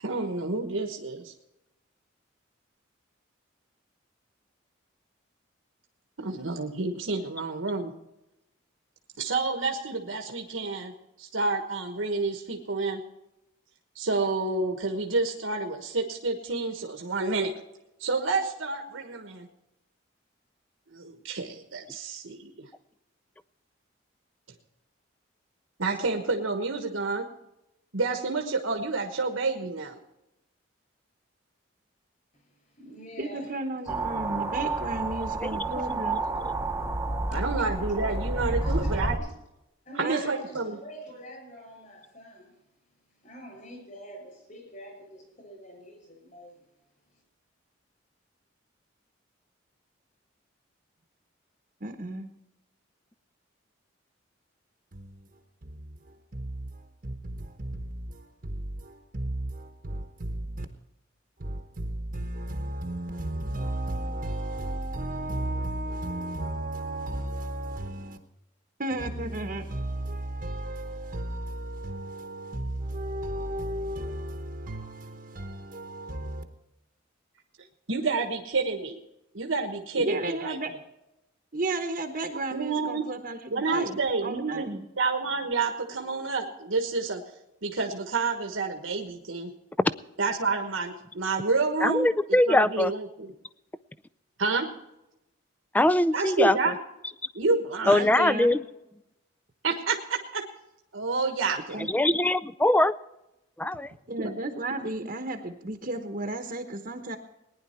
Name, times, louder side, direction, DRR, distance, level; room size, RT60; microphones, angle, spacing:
voice 1, 0.0-1.3 6.2-7.9 9.2-10.9 11.2-13.0 13.9-17.5 18.0-19.5 20.9-22.7 25.8-27.2 27.9-29.9 37.3-39.1 39.9-40.8 77.9-79.0 79.3-80.6 82.3-83.0 83.5-84.7 85.0-87.2 87.6-89.5 90.2-92.1 92.5-93.3 94.4-94.7 96.1-96.7 97.3-98.0 99.6-100.4 100.9-101.8 104.2-104.3 105.0-105.1, right 3 dB, 80° right, 3 dB, 1.3 m, -29 dB
voice 2, 32.3-33.5 37.3-37.5 38.6-39.3 39.8-42.6 43.2-46.6 47.1-47.2, equal, 40° left, 2 dB, 6.0 m, -46 dB
voice 3, 33.2-36.3 40.0-40.3 51.8-52.3 54.9-55.3 55.6-60.7 61.4-68.2 68.8-76.4 80.0-80.7 81.5-84.8 97.8-98.5 101.7-101.9 104.1-107.2, right 1 dB, 45° right, 5 dB, 1.0 m, -34 dB
sound 1, 33.9-39.2, right 2 dB, 15° right, 0.8 m, -30 dB
voice 4, 91.8-92.9 95.7-96.7 97.9-98.6 101.9-102.9 103.6-103.9, left 1 dB, 10° left, 14 dB, 0.4 m, -22 dB
19.0 x 10.5 x 4.4 m, 0.91 s
head